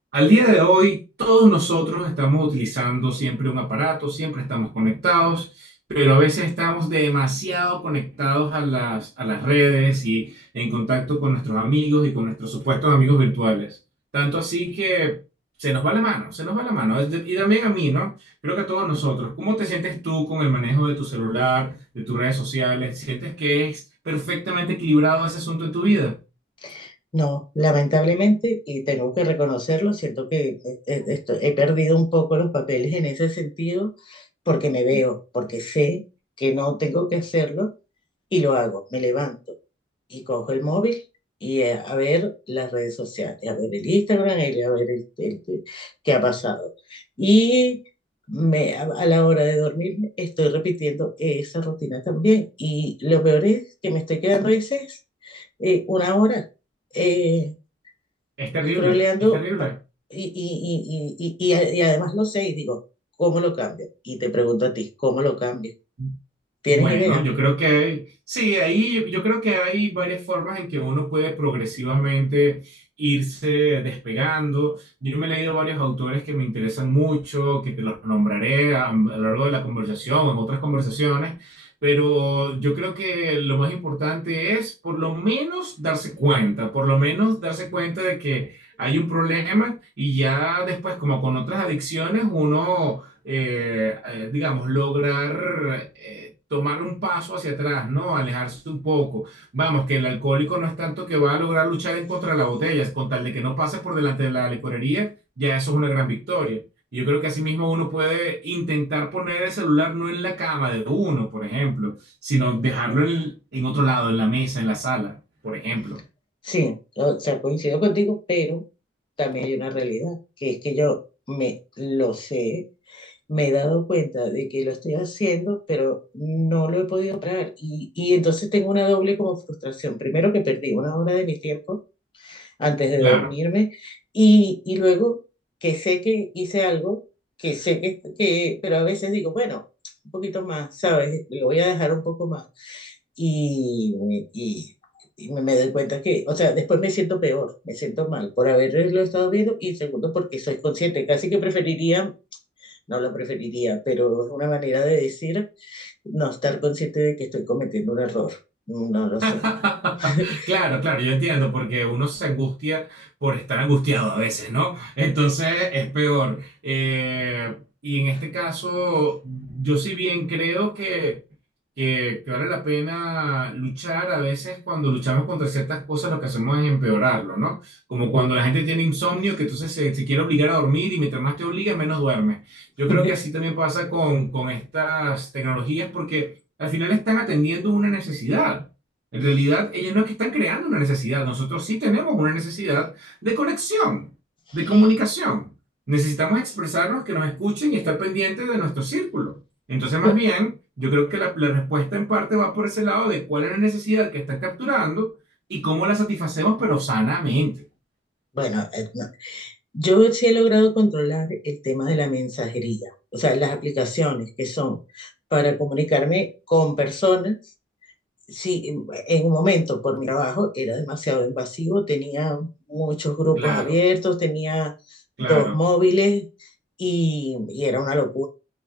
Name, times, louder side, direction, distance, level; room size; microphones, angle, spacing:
voice 1, 0.1-13.8 14.1-15.2 15.6-18.1 18.4-26.2 58.4-59.0 59.3-59.7 66.0-66.1 66.7-105.1 105.4-106.6 106.9-111.9 112.2-115.1 115.4-116.0 133.0-133.3 159.2-167.6 167.8-171.2 171.8-186.3 186.6-188.6 189.1-194.1 194.5-195.5 195.9-199.3 199.7-200.5 200.8-205.1 205.5-207.5 223.4-223.7 225.2-225.5, right 1 dB, 55° right, 0.6 m, -22 dB
voice 2, 26.6-36.0 36.4-37.7 38.3-39.6 40.1-41.0 41.4-47.8 48.3-55.0 55.2-56.4 56.9-57.6 58.8-59.7 60.1-62.8 63.2-65.7 66.6-67.2 116.4-118.6 119.2-121.0 121.3-122.7 122.9-131.8 132.2-135.2 135.6-137.0 137.4-139.6 140.1-144.7 145.2-152.1 152.6-158.4 158.7-159.4 160.0-160.5 182.9-183.2 194.7-194.8 200.0-200.2 208.4-217.3 218.3-224.7 225.3-226.3 226.8-228.3, left 1 dB, 25° left, 0.4 m, -22 dB
3.2 x 2.3 x 2.4 m
head